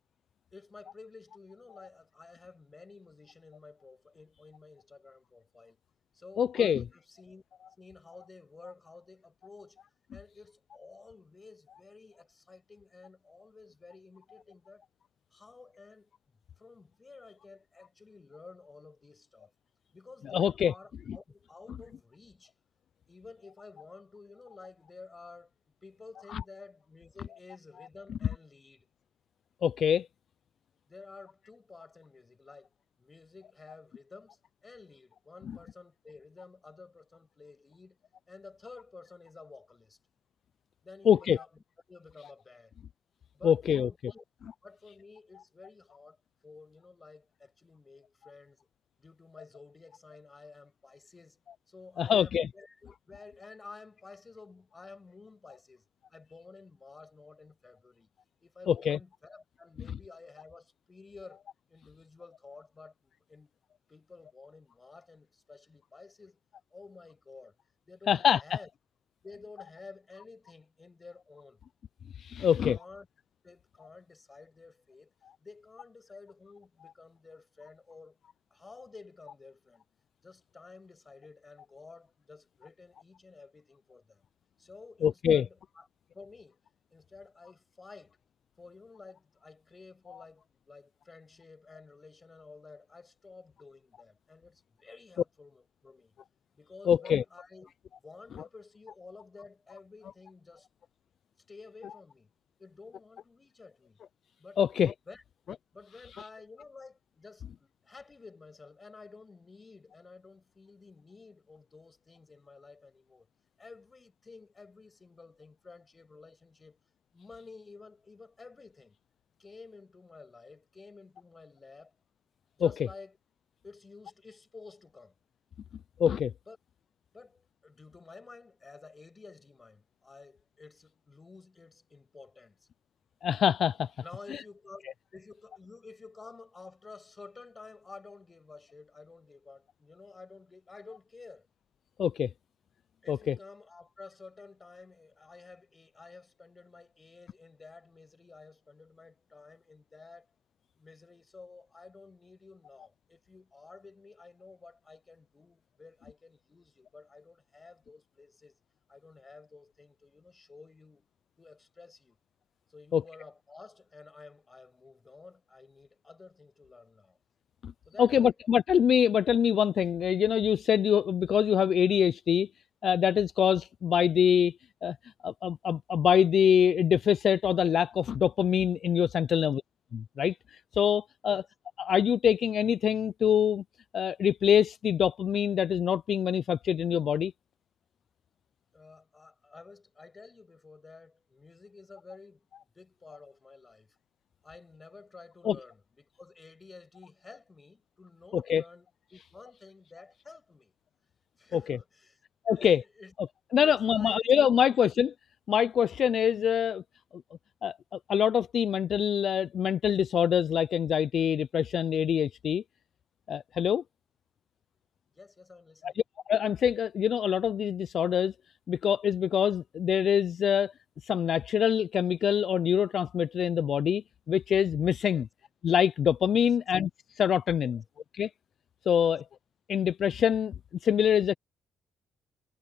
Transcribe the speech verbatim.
It's my privilege to, you know, like I have many musician in my profile, in, in my Instagram profile. So I Okay. have seen seen how they work, how they approach, and it's always very exciting and always very imitating that how and from where I can actually learn all of this stuff, because they Okay. are out, out of reach. Even if I want to, you know, like there are people think that music is rhythm and lead. Okay. There are two parts in music, like music have rhythms and lead. One person play rhythm, other person play lead, and the third person is a vocalist. Then you Okay. become you become a band. But Okay. for Okay. me, but for me it's very hard for, you know, like actually make friends due to my zodiac sign. I am Pisces, so I am Okay. very, very, and I am Pisces, or I am moon Pisces. I born in March, not in February. If I born Okay. in Feb, then maybe I have a superior individual thoughts, but in people born in March and especially Pisces, oh my God, they don't have they don't have anything in their own. they Okay. can't they can't decide their faith. They can't decide who become their friend or how they become their friend. Just time decided, and God just written each and everything for them. So instead, Okay. for me, instead I fight for, you know, like I crave for like like friendship and relation and all that. I stopped doing that, and it's very helpful for me, because when Okay. I want to pursue all of that, everything just stay away from me. They don't want to reach at me. But Okay. when but when I, you know, like just happy with myself, and I don't need and I don't feel the need of those things in my life anymore. Everything, every single thing, friendship, relationship, money, even even everything came into my life, came into my lap, just Okay. like it's used to, it's supposed to come. Okay. But but due to my mind as a A D H D mind, I it's lose its importance. Now if you come if you co- you if you come after a certain time, I don't give a shit. I don't give a, you know, I don't give I don't care. Okay. If you Okay. come after a certain time, I have a I have spent my age in that misery. I have spent my time in that misery. So I don't need you now. If you are with me, I know what I can do, where I can use you, but I don't have those places. I don't have those things to, you know, show you, to express you. So you are Okay. a past, and I am I have moved on. I need other things to learn now. So that's Okay, but it. but tell me, but tell me one thing. Uh, you know, you said you because you have A D H D, uh, that is caused by the uh, uh, uh, uh, by the deficit or the lack of dopamine in your central nervous system, right? So, uh, Yes. are you taking anything to uh, replace the dopamine that is not being manufactured in your body? uh, I, I was I tell you before that music is a very big part of my life. I never try to Okay, learn because A D H D helped me to not okay, learn the one thing that helped me. okay. it, Okay. it's Okay. No, no. it's My, my, like you know, my question, my question is, uh, uh, uh, a lot of the mental uh, mental disorders like anxiety, depression, A D H D. Uh, hello. yes, yes, I'm listening. Yeah, I'm saying, uh, you know, a lot of these disorders because is because there is uh, some natural chemical or neurotransmitter in the body which is missing, Yes, like yes, dopamine yes, and serotonin. yes, Okay, so yes, in depression, similar is the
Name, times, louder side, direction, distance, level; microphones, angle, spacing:
voice 1, 0.5-5.8 6.1-7.4 7.8-9.8 10.1-14.9 15.3-16.1 16.6-19.5 19.9-22.5 23.1-28.9 30.9-32.7 33.0-38.0 38.3-40.0 40.8-42.8 43.3-44.2 44.6-46.2 46.4-48.7 49.0-51.4 51.7-55.8 56.1-58.1 58.4-61.4 61.7-63.6 63.9-66.4 66.7-67.5 67.9-68.7 69.2-71.6 72.4-73.1 73.4-75.1 75.4-78.2 78.5-79.8 80.2-84.2 84.6-85.9 86.1-86.6 86.9-88.2 88.6-96.1 96.5-97.7 98.0-100.7 101.5-102.3 102.6-104.0 104.4-104.6 105.1-105.2 105.7-113.3 113.6-116.8 117.1-119.0 119.4-122.0 122.6-123.2 123.6-125.2 126.5-126.6 127.1-132.7 134.0-141.5 143.0-150.3 150.8-158.6 158.9-161.1 161.4-162.2 162.7-167.2 167.8-168.3 179.4-179.5 181.2-181.5 188.7-192.5 192.7-194.0 194.4-200.7 201.4-202.2 202.5-203.1 203.6-204.2 204.6-204.7 215.1-216.0 225.0-225.2 226.4-226.6 227.6-227.8 229.0-229.1, left 4 dB, 30° left, 6.7 m, -52 dB
voice 2, 6.4-6.8 20.3-20.7 21.1-21.2 29.6-30.1 41.1-41.4 43.4-43.9 52.0-52.5 58.7-59.0 68.1-68.4 72.2-72.8 85.0-85.4 96.9-97.2 104.6-104.9 122.6-122.7 126.0-126.3 133.2-133.9 142.0-142.3 143.1-143.3 162.9-163.0 167.6-167.7 168.0-172.5 172.8-174.5 174.8-175.0 175.2-179.6 179.9-181.4 181.8-183.6 183.9-187.3 195.4-195.6 198.3-198.6 202.5-202.8 203.5-205.1 205.5-206.8 207.6-207.7 208.1-212.6 213.3-213.8 215.8-215.9 216.3-218.3 218.7-220.7 221.0-225.3 225.6-226.9 227.1-227.8 228.1-228.3 228.9-229.2 229.7-230.5 230.8-231.3, left 8 dB, 60° left, 0.4 m, -25 dB
cardioid pair, 90°, 0 cm